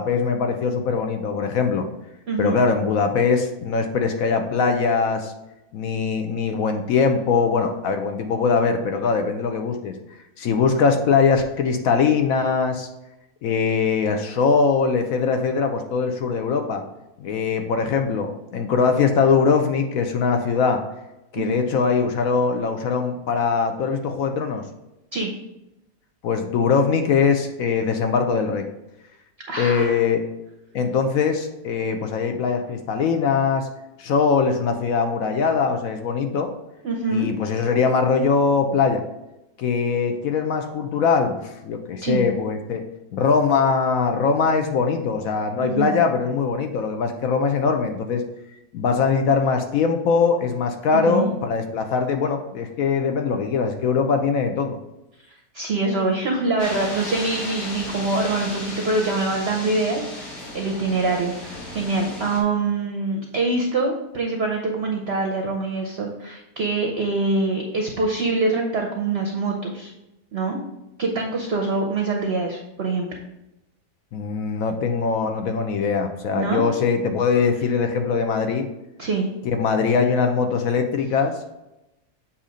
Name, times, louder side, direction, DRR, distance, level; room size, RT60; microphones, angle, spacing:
voice 1, 0.0-1.9 2.4-5.3 5.7-9.9 10.4-12.9 13.4-16.8 17.2-20.8 21.3-24.6 26.2-28.6 29.6-30.2 30.7-33.7 34.0-36.5 37.1-39.0 39.6-42.8 43.1-48.2 48.7-54.8 74.1-78.7 79.4-81.5, left 5 dB, 65° left, 6 dB, 0.9 m, -21 dB
voice 2, 29.5-30.0 36.8-37.3 42.0-42.2 45.6-45.9 50.9-51.3 55.5-69.9 70.3-70.6 71.0-73.2 76.3-76.6 79.0-79.3, right 3 dB, 55° right, 2 dB, 0.7 m, -24 dB
sound 1, 56.6-62.4, left 1 dB, 45° left, 1.5 m, -35 dB
7.3 x 2.9 x 5.0 m, 0.91 s
omnidirectional pair, 1.8 m